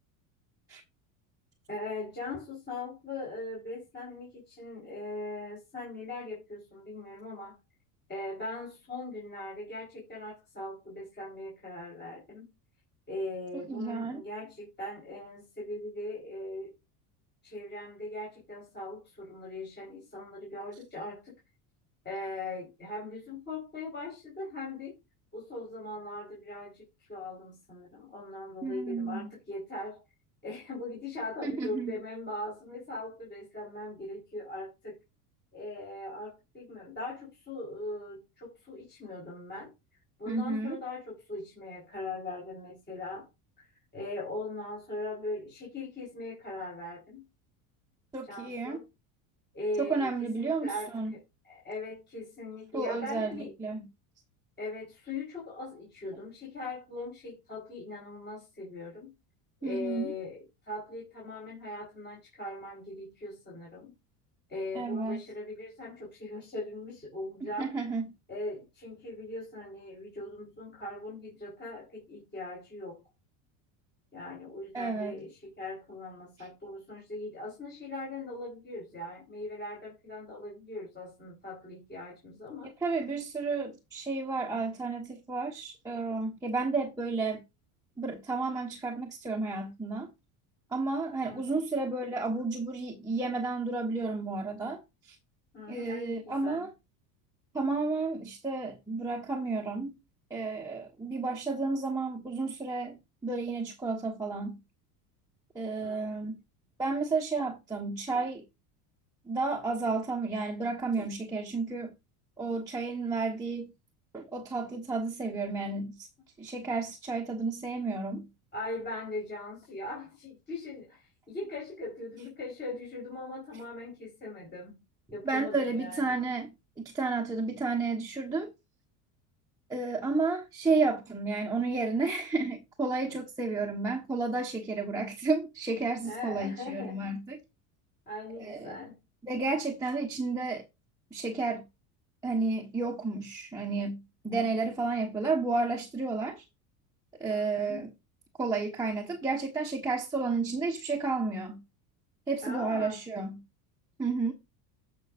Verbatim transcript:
Ee, Cansu, sağlıklı e, beslenmek için e, sen neler yapıyorsun bilmiyorum ama e, ben son günlerde gerçekten artık sağlıklı beslenmeye karar verdim. Çok E, bunun güzel. gerçekten e, sebebi de e, çevremde gerçekten sağlık sorunları yaşayan insanları gördükçe artık e, hem gözüm korkmaya başladı hem de bu son zamanlarda birazcık kilo aldım sanırım. Ondan dolayı dedim Hmm. artık yeter. E, bu gidişata bir dur demem lazım ve sağlıklı beslenmem gerekiyor artık. E, artık bilmiyorum. Daha çok su e, çok su içmiyordum ben. Hı Bundan hı. sonra daha çok su içmeye karar verdim mesela. E, ondan sonra böyle şekeri kesmeye karar verdim. Çok iyi. Cansu. Çok Ee, önemli biliyor kesinlikle artık, musun? evet, kesinlikle Bu ya ben bir özellikle. evet, suyu çok az içiyordum. Şeker kullanım şey tatlıyı inanılmaz seviyorum. Hı hı. Ee, tatlıyı tamamen hayatımdan çıkarmam gerekiyor sanırım. Ee, bunu Evet. başarabilirsem çok şey başarılmış olacağım. Ee, çünkü biliyorsun hani vücudumuzun karbonhidrata pek ihtiyacı yok. Yani o yüzden Evet. de şeker kullanmasak doğru sonuçta iyi. Aslında şeylerden de alabiliyoruz yani meyvelerden falan da alabiliyoruz aslında tatlı ihtiyacımız Ya, ama tabii bir sürü şey var, alternatif var. Ee, ya ben de hep böyle bır- tamamen çıkartmak istiyorum hayatımdan. Ama hani uzun süre böyle abur cubur y- yemeden durabiliyorum bu arada. hı hı, ay ne Ee, güzel. ama tamamen işte bırakamıyorum. Ee, bir başladığım zaman uzun süre böyle yine çikolata falan. Ee, Hı. ben mesela şey yaptım. Çay da azaltam yani bırakamıyorum şekeri. Çünkü o çayın verdiği o tatlı tadı seviyorum. Yani şekersiz çay tadını sevmiyorum. Ay ben de Cansu ya düşün, iki kaşık atıyordum, bir kaşığa düşürdüm ama tamamen kesemedim, Ben de öyle yapamadım bir yani. tane iki tane atıyordum. Bir tane düşürdüm. Ee, ama şey yaptım yani onun yerine kolayı çok seviyorum ben. Kolada şekeri bıraktım. Şekersiz kola içiyorum artık. Ay ne Ee, güzel. ve gerçekten de içinde şeker hani yokmuş. Hani deneyleri falan yapıyorlar. Buharlaştırıyorlar. Hı hı. Ee, kolayı kaynatıp gerçekten şekersiz olanın içinde hiçbir şey kalmıyor. Hepsi Aa, buharlaşıyor. Hı hı.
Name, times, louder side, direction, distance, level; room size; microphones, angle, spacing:
voice 1, 1.7-7.6 8.1-12.5 13.1-16.7 17.4-21.3 22.0-24.9 25.3-26.8 27.1-30.0 30.4-35.0 35.5-39.7 40.2-43.3 43.6-43.7 43.9-47.2 48.3-48.8 49.5-53.5 54.6-59.1 59.6-63.9 64.5-67.7 68.3-73.0 74.1-82.7 91.3-91.6 95.5-96.7 105.8-106.2 118.5-124.8 125.1-126.2 133.0-133.2 136.0-137.1 138.1-139.0 147.3-147.8 152.4-153.0, left 2 dB, 25° left, 4.4 m, -40 dB
voice 2, 13.7-14.2 28.6-29.3 31.4-32.0 40.3-40.8 48.1-48.8 49.8-51.1 52.7-53.9 59.6-60.1 64.7-65.2 67.6-68.0 74.7-75.2 76.4-76.5 82.6-87.4 88.0-90.1 90.7-95.2 95.7-96.7 97.5-100.0 100.3-104.6 105.5-106.4 106.8-108.4 109.3-111.9 112.4-113.7 114.1-116.1 116.4-118.3 125.2-126.5 126.8-128.5 129.7-137.4 138.4-138.8 139.2-140.6 141.1-141.6 142.2-146.4 147.2-147.9 148.4-151.6 152.3-153.4 154.0-154.3, right 3 dB, 10° right, 1.3 m, -32 dB
15.5 x 5.6 x 2.5 m
supercardioid pair, 125°, 43 cm